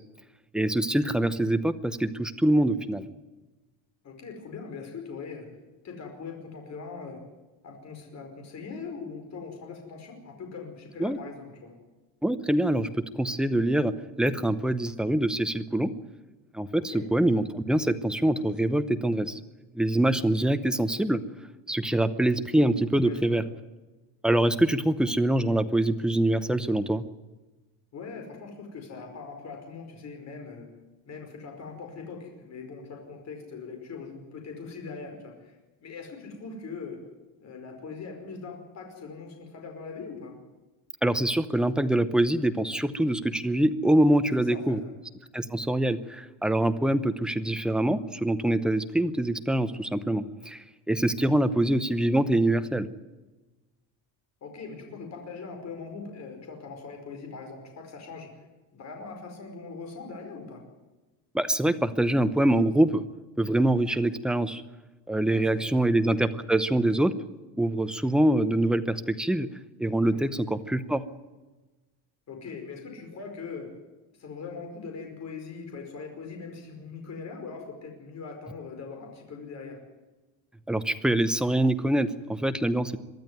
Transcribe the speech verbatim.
Et ce style traverse les époques parce qu'il touche tout le monde au final. OK, trop bien, mais est-ce que tu aurais, peut-être un poème contemporain, heu, à me conse à me conseiller ou toi, où on sent bien cette tension? Un peu comme chez Prélude, Ouais, par exemple, tu vois? ouais, très bien. Alors je peux te conseiller de lire «Lettre à un poète disparu» de Cécile Coulon. En fait, ce OK, poème, il montre bien cette tension entre révolte et tendresse. Les images sont directes et sensibles, ce qui rappelle l'esprit un petit peu de Prévert. logique. Alors est-ce que tu trouves que ce mélange rend la poésie plus universelle selon toi? Ouais, franchement, je trouve que ça parle un peu à tout le monde, tu sais? Même, heu, même en fait, tu vois, peu importe l'époque, mais bon, tu vois, le contexte de lecture joue peut-être aussi derrière, tu vois? Mais est-ce que tu trouves que, heu la poésie a plus d'impact selon ce qu'on traverse dans la vie ou pas? Alors c'est sûr que l'impact de la poésie dépend surtout de ce que tu vis au moment où tu C'est la ça, ouais. découvres. C'est très sensoriel. Alors un poème peut toucher différemment selon ton état d'esprit ou tes expériences tout simplement. Et c'est ce qui rend la poésie aussi vivante et universelle. OK, mais tu crois que partager un poème en groupe, heu, tu vois, comme en soirée poésie, par exemple, tu crois que ça change vraiment la façon dont on le ressent derrière ou pas? Bah, c'est vrai que partager un poème en groupe peut vraiment enrichir l'expérience. Heu, les Ouais, c'est réactions et les interprétations des autres ouvrent souvent, heu, de nouvelles perspectives et rendent le texte encore plus fort. OK, mais est-ce que tu crois que ça vaut vraiment le coup d'aller à une poésie, tu vois, une soirée poésie, même si on n'y connaît rien, ou alors il faut peut-être mieux attendre d'avoir un petit peu lu derrière? Alors tu peux y aller sans rien y connaître. En fait, l'ambiance est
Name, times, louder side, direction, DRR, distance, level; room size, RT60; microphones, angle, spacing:
voice 1, 0.5-3.0 11.0-11.2 12.2-15.9 16.5-19.4 19.7-21.2 21.7-23.4 24.2-27.0 41.0-44.8 45.3-52.9 61.3-63.0 63.4-64.6 65.1-67.1 67.6-69.5 69.8-71.0 80.7-83.0, right 1 dB, ahead, 9 dB, 0.8 m, -24 dB
voice 2, 4.0-5.5 5.8-7.2 7.6-11.7 16.9-17.1 23.0-23.4 27.9-30.7 31.1-37.0 37.4-40.3 44.5-44.9 51.5-51.6 54.4-58.4 58.7-60.6 65.3-66.0 70.1-70.3 72.3-73.7 74.2-79.8, left 4 dB, 35° left, 3 dB, 5.1 m, -41 dB
23.0 x 12.5 x 9.5 m, 1.2 s
cardioid pair, 160°, 45 cm